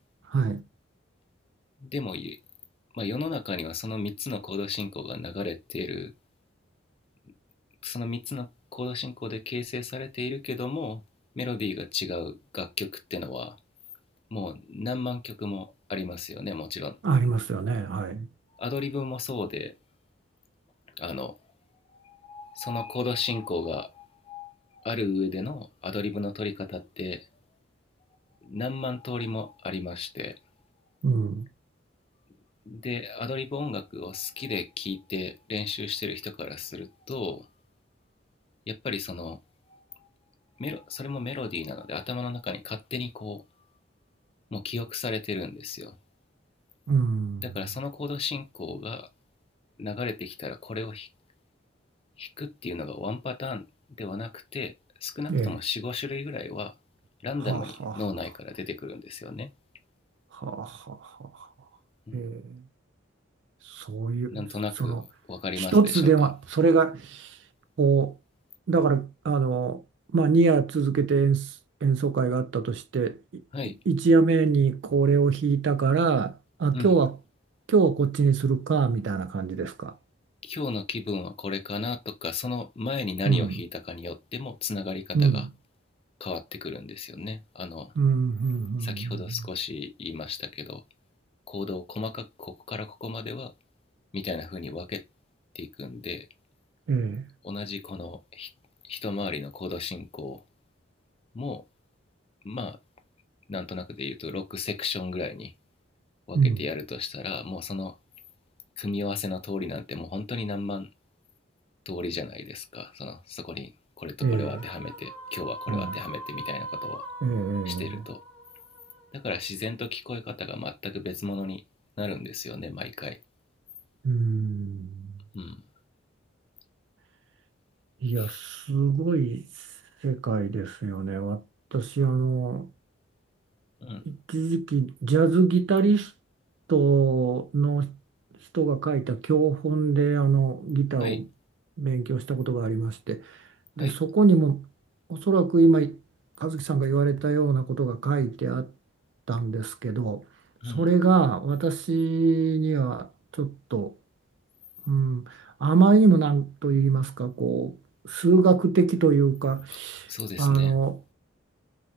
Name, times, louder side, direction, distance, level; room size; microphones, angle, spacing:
voice 1, 1.8-2.4 2.9-6.1 7.8-11.0 11.3-13.6 14.3-17.0 17.3-17.4 18.5-19.7 21.0-21.4 22.0-27.3 28.4-30.4 32.7-37.5 38.7-39.4 39.7-39.8 40.6-43.4 44.5-45.9 47.4-49.1 49.8-51.1 52.2-53.6 54.0-54.7 55.0-56.7 57.2-59.5 62.1-62.2 64.3-66.3 73.5-73.7 76.7-77.0 80.4-85.5 86.2-87.9 88.8-90.8 91.5-93.5 94.1-95.0 95.5-96.3 97.4-98.5 98.8-100.4 101.3-101.6 102.4-102.8 103.5-105.5 106.3-108.0 108.8-110.9 111.9-113.7 114.0-117.0 117.6-118.2 119.1-121.6 122.0-123.2 125.3-125.6 128.2-128.3 133.8-134.0 141.0-141.2 143.8-144.0 150.6-150.9 160.1-160.8, left 4 dB, 30° left, 0.3 m, -34 dB
voice 2, 17.0-18.3 31.0-31.5 46.9-47.4 55.3-55.5 57.5-57.9 60.4-61.3 62.1-62.6 63.7-64.4 64.8-65.0 65.6-67.3 67.8-68.1 68.7-69.8 70.1-71.5 71.8-73.4 73.9-76.3 76.6-77.1 77.7-79.9 83.3-83.5 85.1-85.4 88.0-89.2 96.9-97.3 106.3-106.6 114.2-114.5 115.7-115.9 117.2-117.8 124.0-124.9 128.0-129.4 130.0-131.4 131.7-132.7 134.1-136.1 136.7-137.9 138.5-141.2 141.8-143.2 143.8-144.6 145.1-146.0 146.4-148.7 149.3-150.2 150.7-153.1 153.4-153.9 154.9-155.3 155.6-157.8 158.0-160.1 160.4-161.1, right 5 dB, 60° right, 0.3 m, -23 dB
sound 1, 114.2-119.6, right 1 dB, 10° left, 0.7 m, -40 dB
3.3 x 2.8 x 2.3 m
head